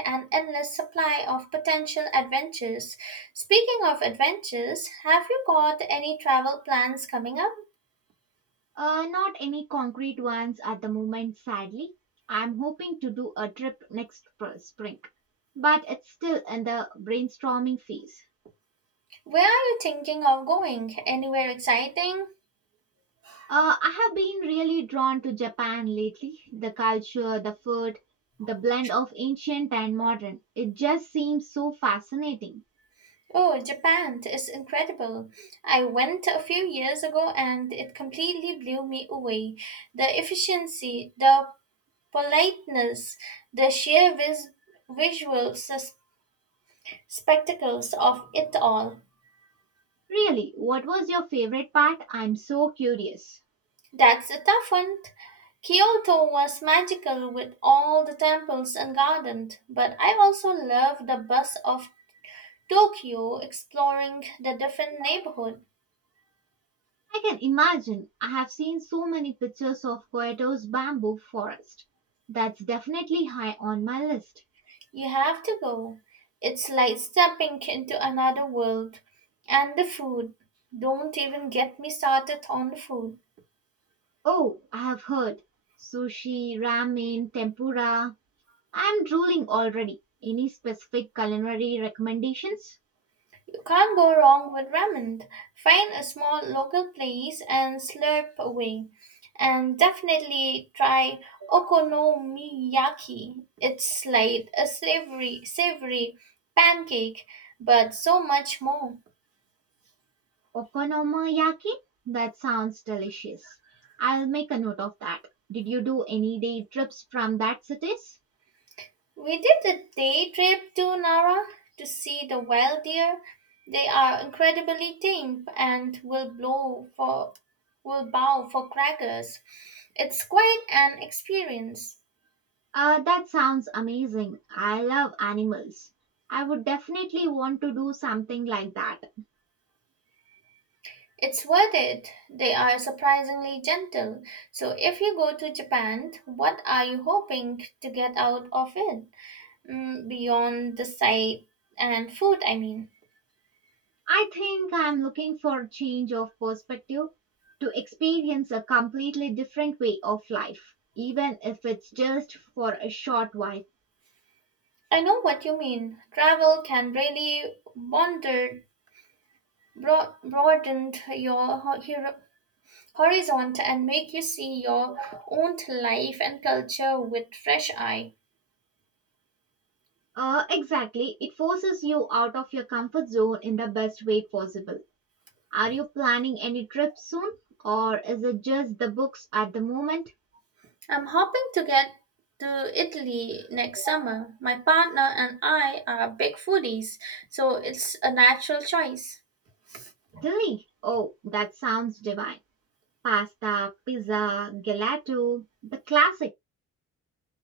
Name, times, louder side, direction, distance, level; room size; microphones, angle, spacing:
voice 1, 0.0-7.6 19.3-22.3 23.3-23.5 33.3-41.5 42.1-44.5 44.9-45.9 46.8-49.0 53.9-55.3 55.6-61.9 62.2-65.6 74.9-76.0 76.4-78.9 79.5-80.3 80.7-83.2 93.7-98.9 99.4-106.1 106.6-109.0 118.8-118.9 119.2-123.3 123.7-127.3 127.8-131.9 140.8-141.0 141.2-151.4 151.8-152.8 164.9-168.6 169.8-172.2 172.9-178.1 190.9-192.0 192.4-199.1 200.1-200.2, right 4 dB, 50° right, 1.4 m, -25 dB
voice 2, 8.8-11.9 12.3-14.1 14.4-15.0 15.6-18.2 23.5-27.9 28.4-32.6 50.1-53.4 67.1-71.6 72.3-74.2 84.2-85.3 85.8-88.1 88.7-89.9 90.2-92.7 110.5-111.8 112.1-113.4 114.0-115.2 115.5-118.1 132.7-135.9 136.3-139.0 154.1-157.1 157.6-160.7 161.0-163.6 180.1-184.8 185.5-187.3 187.6-190.0 200.2-202.4 203.0-205.4 205.9-206.3, right 5 dB, 65° right, 0.7 m, -27 dB
2.7 x 2.0 x 2.5 m
cardioid pair, 90°, 30 cm